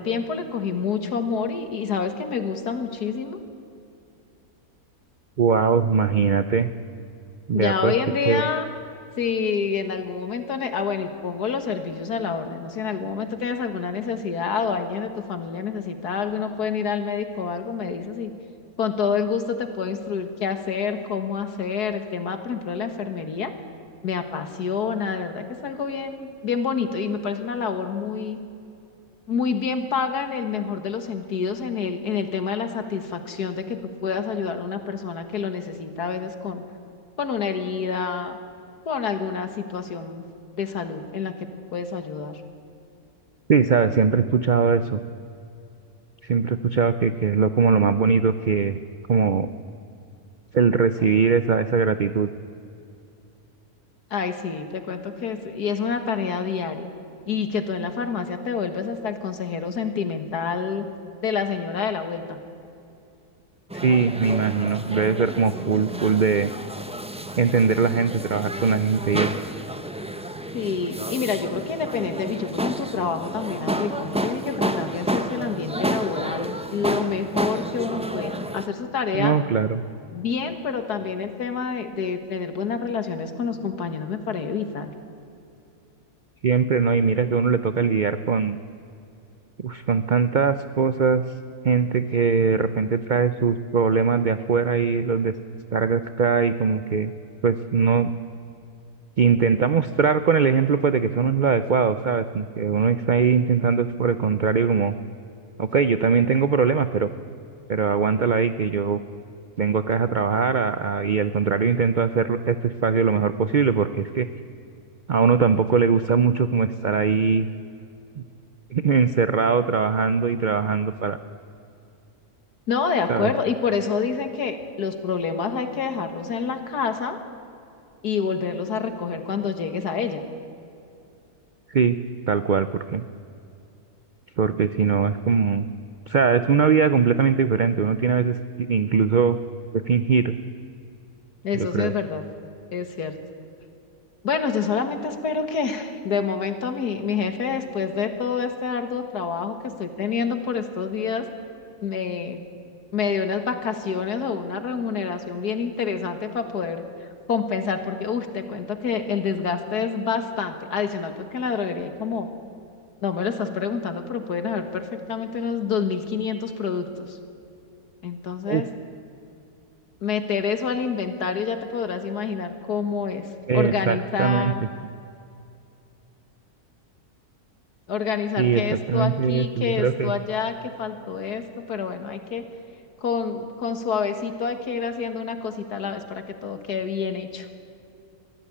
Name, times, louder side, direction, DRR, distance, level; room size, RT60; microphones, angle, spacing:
voice 1, 0.0-3.4 7.5-8.7 9.2-18.3 18.8-23.5 24.0-28.4 29.3-36.6 37.2-38.4 38.9-40.2 40.6-41.3 41.7-42.4 54.1-56.9 57.3-60.9 61.2-62.4 70.5-79.3 80.1-84.9 122.7-127.2 128.0-130.2 141.4-142.2 142.7-143.2 144.2-151.3 151.8-152.4 152.9-162.3 163.0-167.2 168.0-168.7 170.0-173.3 173.5-174.6 177.9-181.4 181.7-182.4 183.0-187.5, left 6 dB, 85° left, 8 dB, 2.1 m, -27 dB
voice 2, 5.4-6.7 7.5-7.9 8.3-8.4 43.5-45.0 46.2-48.8 49.1-49.5 50.5-52.3 63.7-66.5 67.4-69.4 79.1-79.8 86.4-88.6 89.6-91.2 91.6-95.3 95.7-97.1 97.4-98.1 99.2-105.0 105.6-107.1 107.7-109.0 109.6-114.3 115.1-117.5 118.2-118.3 118.7-121.2 123.1-123.3 131.7-132.0 132.3-133.0 134.4-135.7 136.1-139.4 139.7-140.4 141.5-141.9 168.5-168.6 173.5-174.5 178.4-180.1, right 6 dB, 90° right, 12 dB, 0.4 m, -21 dB
sound 1, 63.7-78.7, right 1 dB, 5° right, 0.6 m, -30 dB
22.5 x 15.0 x 8.6 m, 2.7 s
omnidirectional pair, 1.6 m